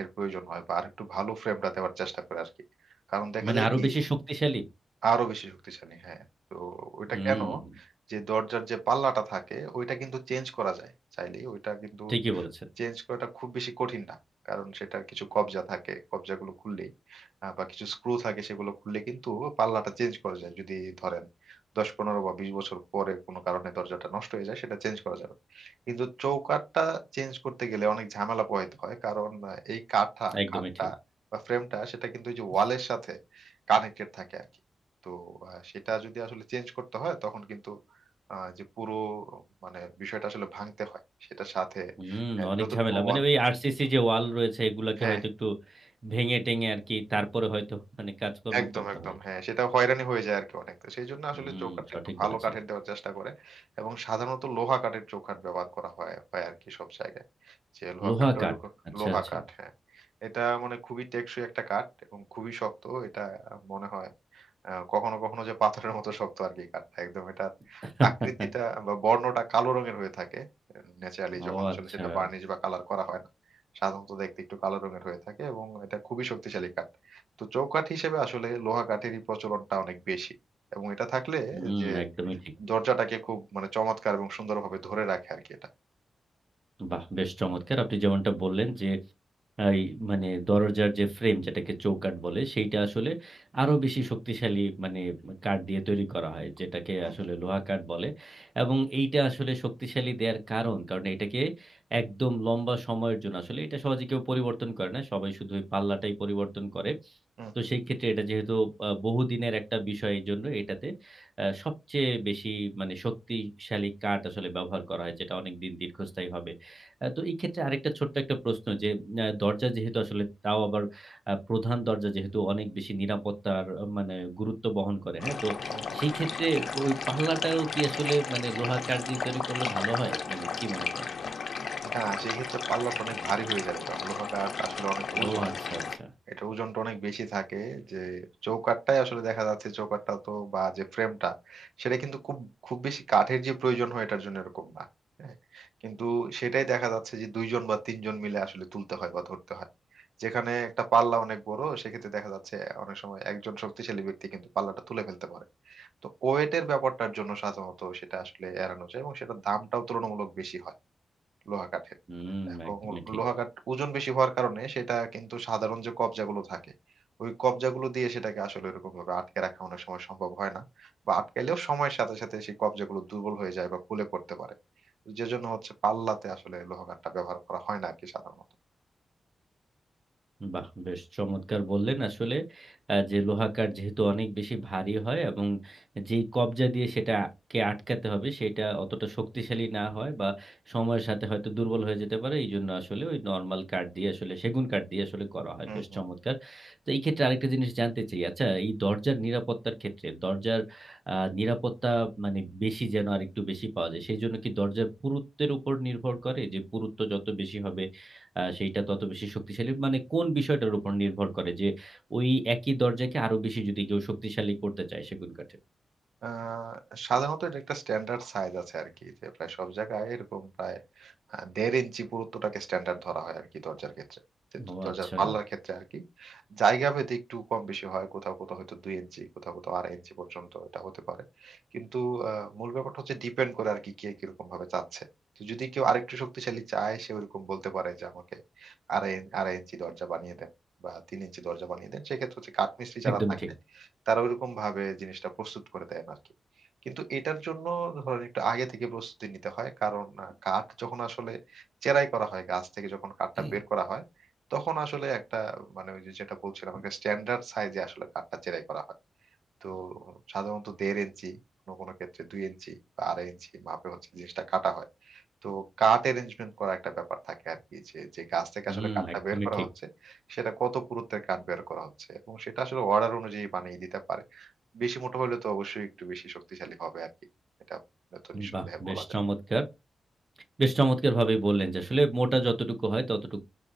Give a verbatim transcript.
প্রয়োজন হয় বা আরেকটু ভালো ফ্রেমটা দেওয়ার চেষ্টা করে আরকি। কারণ দেখা মানে যায় আরো কি বেশি শক্তিশালী? আরো বেশি শক্তিশালী, হ্যাঁ। তো ওইটা কেন? হুম। যে দরজার যে পাল্লাটা থাকে ওইটা কিন্তু চেঞ্জ করা যায় চাইলেই। ওইটা কিন্তু ঠিকই বলেছেন। চেঞ্জ করাটা খুব বেশি কঠিন না। কারণ সেটার কিছু কব্জা থাকে। কব্জাগুলো খুললেই আ বা কিছু স্ক্রু থাকে সেগুলো খুললে কিন্তু পাল্লাটা চেঞ্জ করা যায়। যদি ধরেন দশ পনেরো বা বিশ বছর পরে কোন কারণে দরজাটা নষ্ট হয়ে যায় সেটা চেঞ্জ করা যাবে। কিন্তু চৌকাঠটা চেঞ্জ করতে গেলে অনেক ঝামেলা পোহাইতে হয়। কারণ আ এই কাঠা একদমই কাঠটা ঠিক। বা ফ্রেমটা সেটা কিন্তু ওই যে ওয়ালের সাথে কানেক্টেড থাকে আরকি। তো আ সেটা যদি আসলে চেঞ্জ করতে হয় তখন কিন্তু আ যে পুরো মানে বিষয়টা আসলে ভাঙতে হয়। সেটার সাথে হুম, অ্যা অনেক যতটুকু ঝামেলা। মানে ওয়াল ওই আরসিসি যে ওয়াল রয়েছে এগুলাকে হ্যাঁ। হয়তো একটু ভেঙে-টেঙে আরকি তারপরে হয়তো মানে কাজকর্ম একদম, করতে একদম। হয়। হ্যাঁ, সেটা হয়রানি হয়ে যায় আরকি অনেক। তো সেইজন্য আসলে হুম, চৌকাঠটা একটু সঠিক ভালো বলেছেন। কাঠের দেওয়ার চেষ্টা করে এবং সাধারণত লোহা কাঠের চৌকাঠ ব্যবহার করা হয় হয় আরকি সব জায়গায়। যে লোহা লোহা কাঠটা কাঠ। ওরকম আচ্ছা, লোহা আচ্ছা। কাঠ, হ্যাঁ। এটা মানে খুবই টেকসই একটা কাঠ এবং খুবই শক্ত। এটা মনে হয় আ কখনো, কখনো যে পাথরের মতো শক্ত আরকি কাঠটা। একদম এটার আকৃতিটা বা বর্ণটা কালো রঙের হয়ে থাকে। এ ন্যাচারালি ও যখন আসলে আচ্ছা। সেটা বার্নিশ বা কালার করা হয় না। সাধারণত দেখতে একটু কালো রঙের হয়ে থাকে এবং এটা খুবই শক্তিশালী কাঠ। তো চৌকাঠ হিসেবে আসলে লোহা কাঠেরই প্রচলনটা অনেক বেশি। এবং এটা থাকলে হুম, যে একদমই ঠিক। দরজাটাকে খুব মানে চমৎকার এবং সুন্দরভাবে ধরে রাখে আরকি এটা। বাহ! বেশ চমৎকার। আপনি যেমনটা বললেন যে আ এই মানে দরজার যে ফ্রেম যেটাকে চৌকাঠ বলে সেইটা আসলে আরো বেশি শক্তিশালী মানে কাঠ দিয়ে তৈরি করা হয়। যেটাকে হুম, হুম। আসলে লোহা কাঠ বলে। এবং এইটা আসলে শক্তিশালী দেয়ার কারণ, কারণ এটাকে একদম লম্বা সময়ের জন্য আসলে এটা সহজে কেউ পরিবর্তন করে না। সবাই শুধু ওই পাল্লাটাই পরিবর্তন করে। হুম, তো সেই ক্ষেত্রে এটা যেহেতু আ বহুদিনের একটা বিষয় এজন্য এটাতে আ সবচেয়ে বেশি মানে শক্তিশালী কাঠ আসলে ব্যবহার করা হয় যেটা অনেকদিন দীর্ঘস্থায়ী হবে। আ তো এই ক্ষেত্রে আরেকটা ছোট্ট একটা প্রশ্ন যে আ দরজা যেহেতু আসলে তাও আবার আ প্রধান দরজা যেহেতু অনেক বেশি নিরাপত্তার আ মানে গুরুত্ব বহন করে, হ্যাঁ? তো সেই ক্ষেত্রে ওই পাল্লাটাও কি আসলে মানে লোহার কাঠ দিয়ে তৈরি করলে ভালো হয়? মানে কি মনে করেন? না, সেক্ষেত্রে পাল্লাটা অনেক ভারী হয়ে যাবে। কারণ লোহা কাঠ আসলে অনেক ও ওজন। আচ্ছা, আচ্ছা। এটার ওজনটা অনেক বেশি থাকে যে চৌকাঠটাই আসলে দেখা যাচ্ছে চৌকাঠটা তো বা যে ফ্রেমটা সেটা কিন্তু খুব, খুব বেশি কাঠের যে প্রয়োজন হয় এটার জন্য এরকম না। হ্যাঁ? কিন্তু সেটাই দেখা যাচ্ছে যে দুই জন বা তিন জন মিলে আসলে তুলতে হয় বা ধরতে হয়। যেখানে একটা পাল্লা অনেক বড় সেক্ষেত্রে দেখা যাচ্ছে অনেক সময় একজন শক্তিশালী ব্যক্তি কিন্তু পাল্লাটা তুলে ফেলতে পারে। তো ওয়েটের ব্যাপারটার জন্য সাধারণত সেটা আসলে এড়ানো যায় এবং সেটার দামটাও তুলনামূলক বেশি হয়। লোহা কাঠের। হুম, এবং একদমই ঠিক। লোহা কাঠ ওজন বেশি হওয়ার কারণে সেটা কিন্তু সাধারণ যে কব্জাগুলো থাকে, ওই কব্জাগুলো দিয়ে সেটাকে আসলে ওরকমভাবে আটকে রাখা অনেক সময় সম্ভব হয় না। বা আটকাইলেও সময়ের সাথে, সাথে সেই কব্জাগুলো দুর্বল হয়ে যায় বা খুলে পড়তে পারে। যেজন্য হচ্ছে পাল্লাতে আসলে লোহা কাঠটা ব্যবহার করা হয় না আরকি সাধারণত। বাহ! বেশ চমৎকার বললেন। আসলে আ যে লোহা কাঠ যেহেতু অনেক বেশি ভারী হয় এবং যেই কব্জা দিয়ে সেটাকে আটকাতে হবে সেটা অতটা শক্তিশালী না হয় বা সময়ের সাথে হয়তো দুর্বল হয়ে যেতে পারে। এইজন্য আসলে ওই নরমাল কাঠ দিয়ে আসলে সেগুন কাঠ দিয়ে আসলে করা হয়। হুম, বেশ হুম। চমৎকার। তো এই ক্ষেত্রে আরেকটা জিনিস জানতে চাই। আচ্ছা এই দরজার নিরাপত্তার ক্ষেত্রে দরজার আ নিরাপত্তা মানে বেশি যেন আরেকটু বেশি পাওয়া যায়। সেজন্য কি দরজার পুরুত্বের উপর নির্ভর করে? যে পুরুত্ব যত বেশি হবে আ সেইটা তত বেশি শক্তিশালী। মানে কোন বিষয়টার উপর নির্ভর করে যে ওই একই দরজাকে আরো বেশি যদি কেউ শক্তিশালী করতে চায় সেগুন কাঠের? আ সাধারণত এটা একটা স্ট্যান্ডার্ড সাইজ আছে আরকি। যে প্রায় সব জায়গায় এরকম প্রায় আ দেড় ইঞ্চি পুরুত্বটাকে স্ট্যান্ডার্ড ধরা হয় আরকি দরজার ক্ষেত্রে। যে ও দরজার আচ্ছা। পাল্লার ক্ষেত্রে আরকি। জায়গা ভেদে একটু কম বেশি হয়। কোথাও, কোথাও হয়তো দুই ইঞ্চি, কোথাও, কোথাও আড়াই ইঞ্চি পর্যন্ত এটা হতে পারে। কিন্তু আ মূল ব্যাপারটা হচ্ছে ডিপেন্ড করে আরকি কে কিরকম ভাবে চাচ্ছে। তো যদি কেউ আরেকটু শক্তিশালী চায় সে ওরকম বলতে পারে যে আমাকে আড়াই আড়াই ইঞ্চি দরজা বানিয়ে দেন বা তিন ইঞ্চি দরজা বানিয়ে দেন। সেক্ষেত্রে হচ্ছে কাঠমিস্ত্রি যারা একদমই থাকে ঠিক। তারা ঐরকম ভাবে জিনিসটা প্রস্তুত করে দেন আরকি। কিন্তু এটার জন্য ধরেন একটু আগে থেকে প্রস্তুতি নিতে হয়। কারণ আ কাঠ যখন আসলে চেরাই করা হয়, গাছ থেকে যখন কাঠটা বের করা হয়, তখন আসলে একটা মানে ওই যে যেটা বলছিলাম একটা স্ট্যান্ডার্ড সাইজে আসলে কাঠটা চেরাই করা হয়। তো সাধারণত দেড় ইঞ্চি, কোনো, কোনো ক্ষেত্রে দুই ইঞ্চি বা আড়াই ইঞ্চি মাপে হচ্ছে জিনিসটা কাটা হয়। তো কাঠ এরেঞ্জমেন্ট করা একটা ব্যাপার থাকে আরকি যে, যে গাছ থেকে আসলে হুম, কাঠটা বের একদমই করা ঠিক। হচ্ছে, সেটা কত পুরুত্বের কাঠ বের করা হচ্ছে এবং সেটা আসলে অর্ডার অনুযায়ী বানিয়ে দিতে পারে। বেশি মোটা হলে তো অবশ্যই একটু বেশি শক্তিশালী হবে আরকি। এটা তো বাহ! নিঃসন্দেহে বেশ বলা যায়। চমৎকার। বেশ চমৎকারভাবেই বললেন যে আসলে মোটা যতটুকু হয় ততটুকু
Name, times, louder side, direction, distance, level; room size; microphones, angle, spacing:
voice 1, 0.0-2.5 3.1-3.9 5.0-6.2 6.5-10.9 11.2-12.1 12.8-14.2 14.5-25.3 25.5-31.0 31.3-34.4 35.0-37.8 38.3-41.0 41.4-43.2 45.0-45.2 48.5-57.1 57.5-58.5 58.9-61.9 62.1-66.7 66.9-68.1 68.5-70.5 71.0-73.2 73.8-80.3 80.7-82.1 82.6-85.4 97.0-97.1 107.4-107.5 125.7-125.8 131.9-135.4 136.3-144.9 145.2-149.7 149.9-160.7 161.5-161.9 162.5-166.6 167.2-174.5 175.1-178.1 195.7-196.0 216.2-224.2 224.5-235.1 235.4-240.5 240.8-243.2 243.8-246.2 246.9-254.0 254.5-258.1 258.4-258.8 259.6-261.4 261.7-261.9 262.2-263.3 263.6-269.7 270.1-274.5 274.7-277.1 277.7-277.8 278.3-279.0, right 6 dB, 90° right, 0.5 m, -32 dB
voice 2, 3.4-4.6 7.1-7.6 12.1-12.6 30.3-30.7 42.0-48.7 51.3-52.3 58.0-58.5 59.0-59.2 68.0-68.1 71.4-72.3 81.6-82.4 86.8-89.0 89.6-106.9 107.5-131.1 135.1-136.1 162.1-163.0 180.4-215.3 224.6-225.3 243.1-243.5 253.4-253.6 268.7-269.6 278.3-279.7 280.6-283.4, right 2 dB, 30° right, 0.6 m, -30 dB
sound 1, 125.2-136.0, left 5 dB, 55° left, 0.5 m, -34 dB
5.7 x 2.3 x 2.6 m
wide cardioid pair, 155°, 0 cm